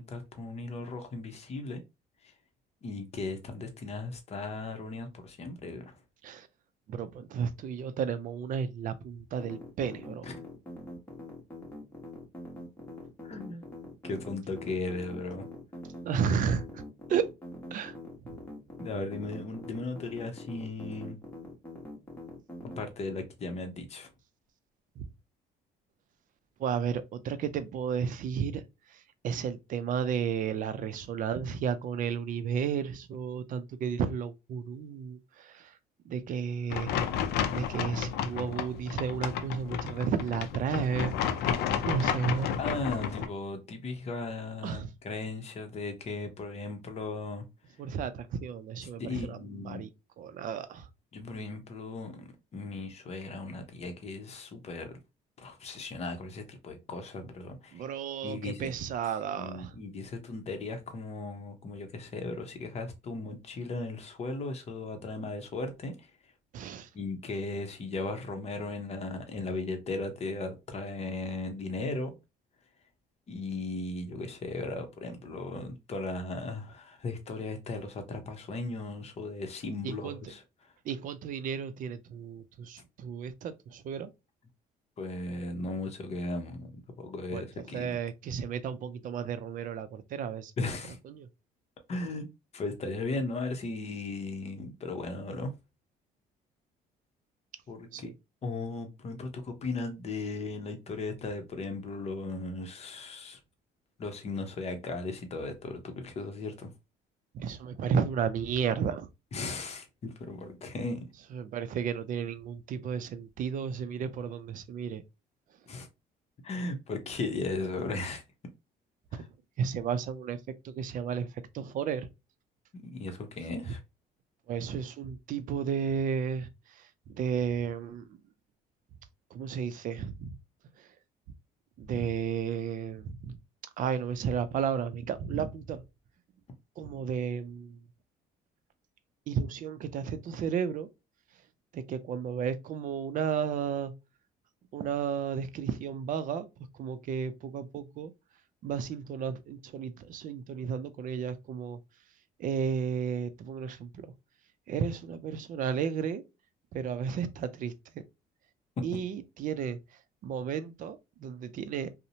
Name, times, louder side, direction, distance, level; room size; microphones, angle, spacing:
voice 1, 0.0-1.8 2.8-5.9 10.2-10.4 13.2-13.6 14.0-15.5 18.8-21.2 22.6-24.1 42.6-47.5 48.8-49.8 51.1-54.9 55.4-57.9 58.2-58.7 59.3-66.1 66.9-72.1 73.3-80.4 85.0-87.9 90.6-91.0 91.9-92.3 92.5-95.5 97.7-98.1 98.4-103.4 104.0-106.7 109.3-111.0 115.7-115.9 116.4-118.2 119.1-119.3 122.7-123.8 158.8-158.9, left 3 dB, 40° left, 0.7 m, -37 dB
voice 2, 6.9-10.3 16.0-16.8 17.1-17.2 17.7-18.0 18.2-18.4 25.0-25.1 26.6-28.6 28.9-35.7 36.1-36.9 37.5-42.5 44.6-44.9 47.8-49.9 50.2-50.9 57.7-59.8 66.5-66.9 79.8-80.2 80.9-84.1 87.3-87.5 87.7-90.5 91.0-91.3 97.9-98.1 107.3-109.1 111.3-115.0 119.1-119.2 119.6-120.4 120.6-121.3 121.5-122.1 124.5-128.1 129.3-130.3 130.8-130.9 131.8-133.4 133.8-135.8 136.8-137.8 139.3-140.9 141.7-143.9 144.7-146.5 146.7-148.1 148.6-151.8 152.4-154.1 154.7-156.2 156.7-158.0 158.8-159.8 160.2-161.9, right 7 dB, 50° right, 0.4 m, -33 dB
sound 1, 9.4-22.8, left 1 dB, 15° left, 1.0 m, -44 dB
sound 2, 36.7-43.3, left 8 dB, 75° left, 0.4 m, -32 dB
2.6 x 2.0 x 2.7 m
cardioid pair, 110°, 17 cm